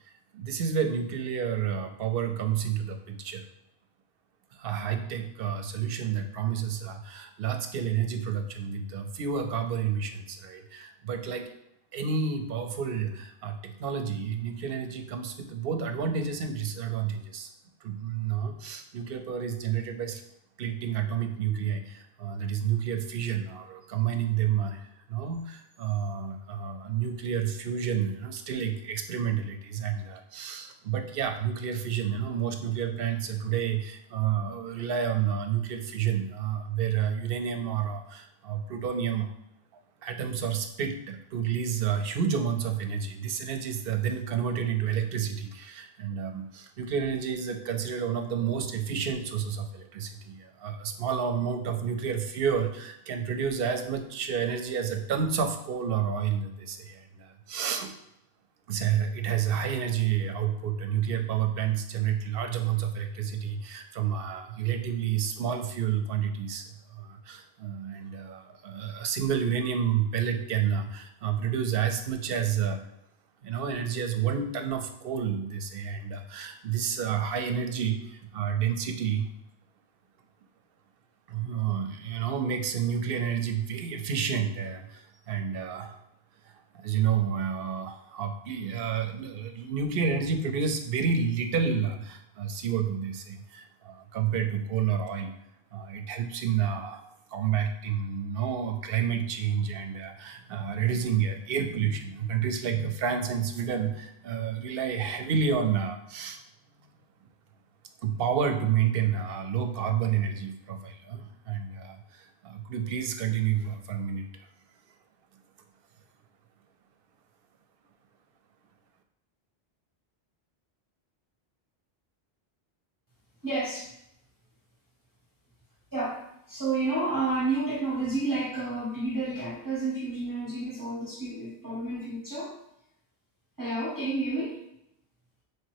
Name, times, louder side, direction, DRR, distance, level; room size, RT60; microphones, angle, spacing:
voice 1, 0.3-3.4 4.5-11.5 11.9-17.5 17.8-20.2 20.6-39.3 40.0-57.9 58.7-72.9 73.4-79.3 81.3-86.0 86.5-95.3 95.7-106.4 108.0-114.5, right 7 dB, 70° right, 6 dB, 0.7 m, -30 dB
voice 2, 123.4-123.9 125.9-132.6 133.6-134.6, right 2 dB, 20° right, -6 dB, 0.9 m, -30 dB
3.3 x 2.9 x 4.6 m, 0.79 s
omnidirectional pair, 1.1 m